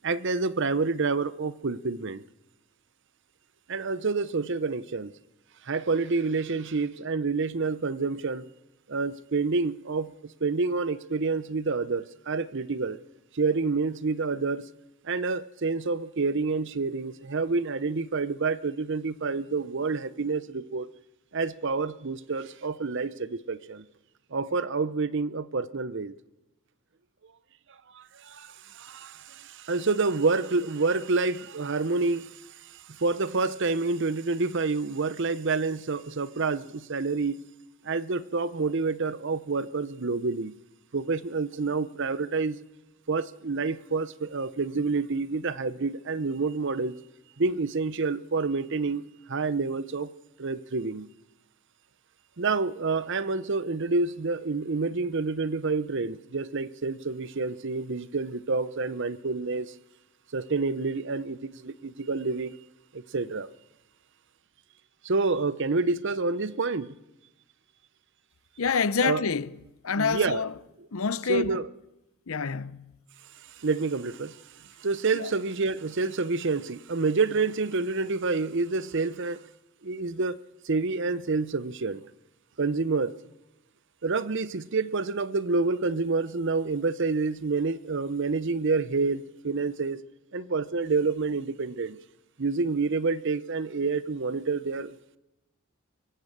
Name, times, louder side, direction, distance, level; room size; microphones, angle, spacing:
voice 1, 0.0-2.2 3.7-5.1 5.6-8.4 8.9-13.0 13.3-14.7 15.0-20.9 21.3-23.8 24.3-26.1 27.9-37.5 37.8-40.5 40.9-42.6 43.1-46.9 47.4-49.0 49.3-50.1 50.4-51.1 52.4-59.7 60.3-62.6 62.9-63.5 65.0-67.0 69.0-69.2 70.0-70.4 71.3-71.7 73.6-74.4 74.8-79.4 79.8-80.4 80.6-82.0 82.6-83.1 84.0-90.0 90.3-92.0 92.4-95.0, right 4 dB, 55° right, 0.7 m, -28 dB
voice 2, 68.6-69.5 69.8-70.5 70.9-71.6 72.3-72.9 75.1-75.3, left 5 dB, 65° left, 0.7 m, -27 dB
24.0 x 16.0 x 6.8 m
head